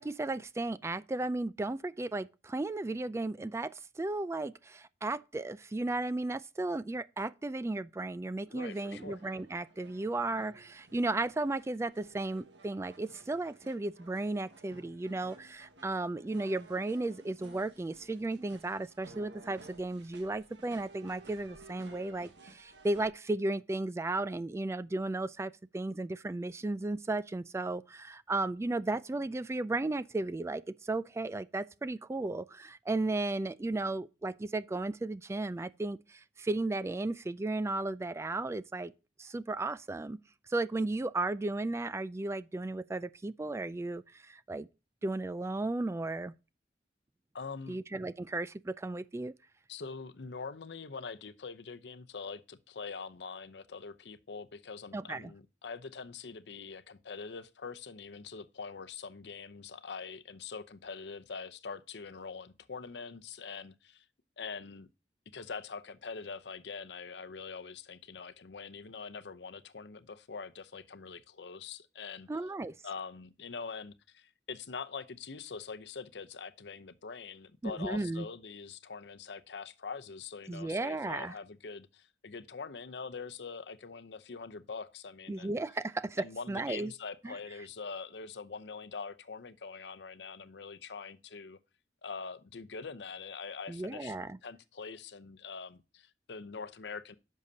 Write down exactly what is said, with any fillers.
you said, like, staying active, I mean, don't forget, like, playing the video game, that's still, like, active, you know what I mean? That's still you're activating your brain, you're making your Right, for vein your sure. brain active, you are you know, I tell my kids that the same thing, like, it's still activity, it's brain activity, you know? Um, you know, your brain is is working, it's figuring things out, especially with the types of games you like to play, and I think my kids are the same way, like, they like figuring things out and, you know, doing those types of things and different missions and such, and so, um, you know, that's really good for your brain activity, like, it's okay, like, that's pretty cool. And then, you know, like you said, going to the gym, I think fitting that in, figuring all of that out, it's, like, super awesome. So, like, when you are doing that, are you, like, doing it with other people? Or are you, like, doing it alone? Or do you Um try to, like, encourage people to come with you? So, normally, when I do play video games, I like to play online with other people because I'm Okay. I'm I have the tendency to be a competitive person, even to the point where some games I am so competitive that I start to enroll in tournaments, and and because that's how competitive I get, and I I really always think, you know, I can win, even though I never won a tournament before, I've definitely come really close, and, Oh, nice. um, you know, and it's not like it's useless, like you said, 'cause it's activating the brain, but Mhm. also these tournaments have cash prizes, so, you know, say if I Yeah. have a good a good tournament, you know, there's a I can win a few hundred bucks, I mean, and Yeah, in that's one of the games nice. that I play, there's a there's a one million dollar tournament going on right now, and I'm really trying to, uh, do good in that, and I I finished Yeah. tenth place in, um, the North American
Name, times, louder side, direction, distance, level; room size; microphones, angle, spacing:
voice 1, 0.0-38.9 39.2-40.2 40.5-44.7 45.0-46.3 47.7-49.3 54.9-55.3 72.3-72.7 77.6-78.3 80.5-81.3 85.3-86.9 87.2-87.4 93.7-94.4, right 2 dB, 15° right, 0.3 m, -35 dB
voice 2, 8.5-9.2 47.3-47.8 49.7-64.0 64.4-64.9 65.3-72.3 72.8-85.5 86.2-91.6 92.0-94.1 94.4-97.1, left 5 dB, 70° left, 0.7 m, -44 dB
sound 1, 8.6-23.1, right 3 dB, 85° right, 1.5 m, -56 dB
10.5 x 6.5 x 2.7 m
head